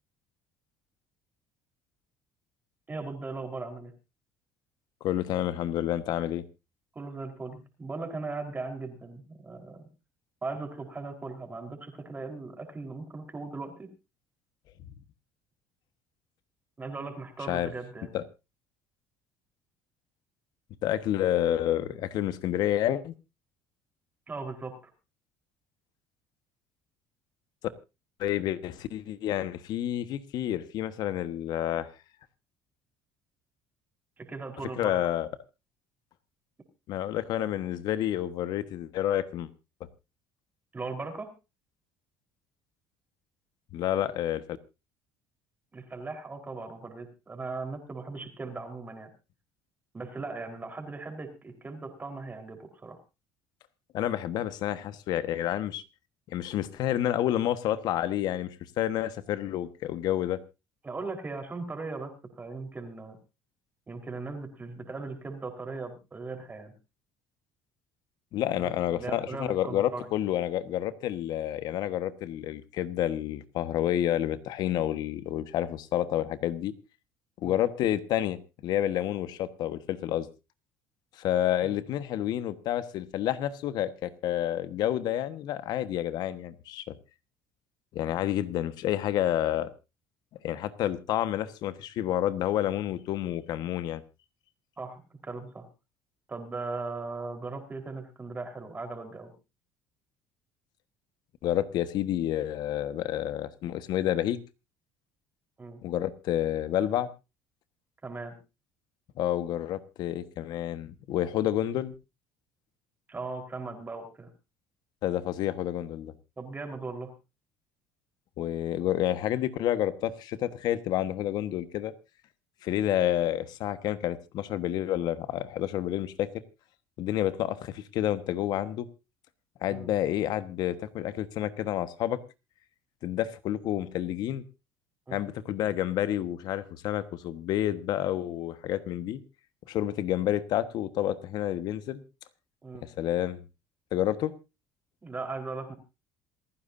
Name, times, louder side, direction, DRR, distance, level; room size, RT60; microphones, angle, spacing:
voice 1, 2.9-3.9 6.9-9.8 10.4-13.9 16.8-18.1 24.3-24.8 34.2-35.0 40.7-41.3 45.7-49.1 49.9-53.0 60.8-63.2 63.9-66.7 68.6-70.1 77.4-77.6 81.6-81.8 94.8-95.7 96.3-99.3 105.6-105.8 108.0-108.4 113.1-114.3 116.4-117.1 129.7-129.9 135.1-135.2 142.6-142.9 145.0-145.8, right 3 dB, 25° right, 4 dB, 4.0 m, -38 dB
voice 2, 5.0-6.4 17.5-17.7 18.1-18.2 20.8-23.1 28.2-31.9 34.8-35.3 36.9-39.5 43.7-44.4 53.9-55.8 56.3-58.5 58.8-60.4 68.3-76.7 77.4-80.3 81.2-86.9 87.9-89.7 90.4-94.0 101.4-104.4 105.8-107.1 109.2-111.9 115.0-116.1 118.4-121.9 122.6-126.3 127.0-128.9 129.6-132.2 133.0-134.4 135.1-139.2 139.7-142.0 142.8-143.4 143.9-144.3, left 12 dB, 65° left, 13 dB, 1.3 m, -29 dB
27.0 x 10.0 x 2.6 m, 0.28 s
supercardioid pair, 90°, 8 cm